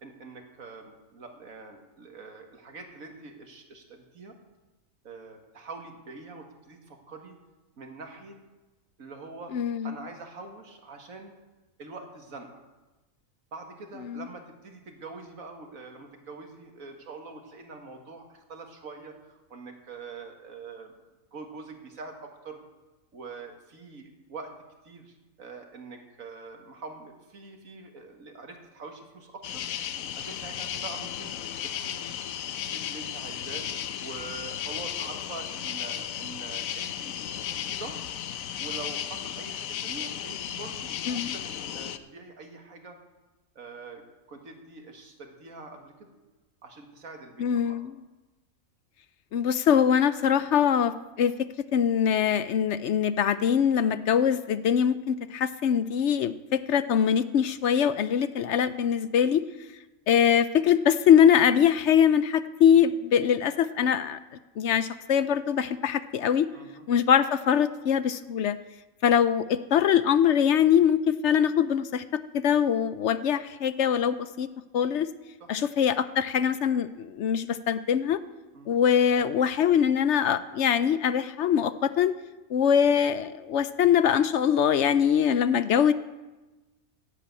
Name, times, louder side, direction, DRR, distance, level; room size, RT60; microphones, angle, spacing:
voice 1, 0.0-4.4 5.0-7.4 7.8-8.4 9.0-9.5 9.8-11.3 11.8-12.7 13.5-20.9 21.3-22.6 23.1-24.5 24.8-29.7 30.1-31.3 31.6-32.2 32.5-33.7 34.0-37.1 37.5-38.1 38.6-43.0 43.6-44.0 44.3-46.2 46.6-47.8 66.5-66.9 75.4-75.7 78.5-78.8, right 3 dB, 85° right, 3 dB, 2.2 m, -44 dB
voice 2, 9.5-9.9 14.0-14.3 41.1-41.3 47.4-47.9 49.3-51.3 51.7-59.4 60.1-64.2 64.6-66.5 66.9-68.6 69.0-72.0 72.3-74.5 74.7-75.1 75.5-78.2 78.7-82.1 82.5-85.9, left 8 dB, 65° left, 13 dB, 0.9 m, -23 dB
sound 1, 29.4-42.0, left 10 dB, 90° left, 1.1 m, -35 dB
10.5 x 10.5 x 8.3 m, 1.1 s
omnidirectional pair, 1.4 m